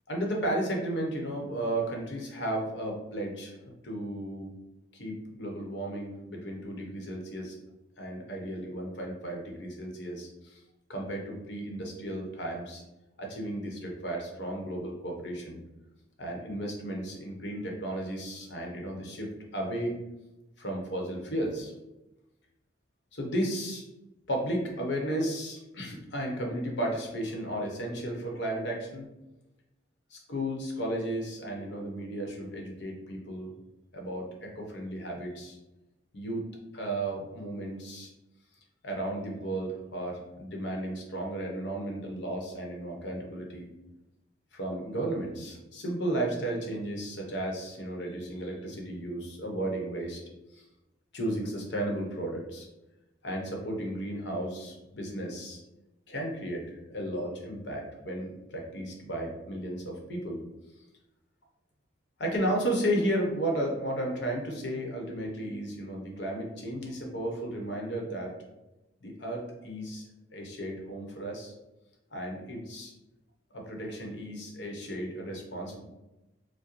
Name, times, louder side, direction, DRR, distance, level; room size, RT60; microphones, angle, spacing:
voice 1, 0.1-3.6 3.8-4.5 4.9-7.5 8.0-10.6 10.9-12.8 13.2-15.6 16.2-19.9 20.6-21.7 23.1-23.8 24.3-29.1 30.1-33.5 33.9-35.6 36.1-36.4 36.7-38.1 38.8-43.7 44.5-50.2 50.5-50.6 51.1-52.7 53.2-55.6 56.1-60.4 62.2-68.3 69.0-70.1 70.3-71.5 72.1-72.9 73.5-75.8, right 1 dB, 70° left, 0 dB, 0.9 m, -34 dB
4.8 x 2.1 x 3.1 m, 1.0 s
head